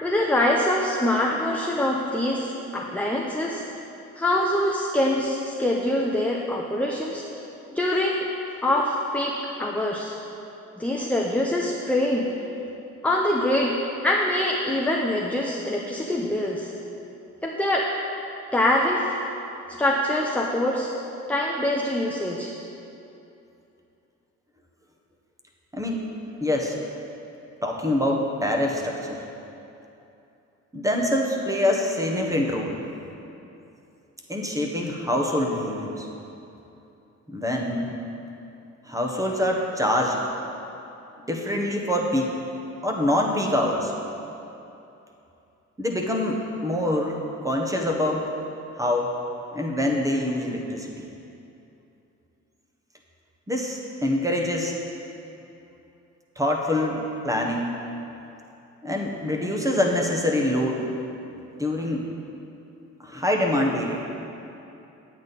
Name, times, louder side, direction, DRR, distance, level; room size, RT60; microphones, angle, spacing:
voice 1, 0.0-3.6 4.2-7.2 7.7-8.3 8.6-10.1 10.8-12.3 13.0-16.7 17.4-17.9 18.5-19.2 19.7-20.9 21.3-22.5, left 1 dB, 5° left, -2 dB, 0.7 m, -24 dB
voice 2, 25.7-26.0 26.4-26.8 27.6-29.2 30.7-32.8 34.3-36.1 37.3-38.0 38.9-40.2 41.3-42.4 42.8-43.9 45.8-48.2 48.8-49.1 49.5-50.9 53.5-54.8 56.4-57.8 58.8-60.9 61.6-62.0 63.0-64.1, left 1 dB, 10° right, 0 dB, 1.2 m, -25 dB
8.7 x 8.4 x 4.2 m, 2.8 s
cardioid pair, 90°, 30 cm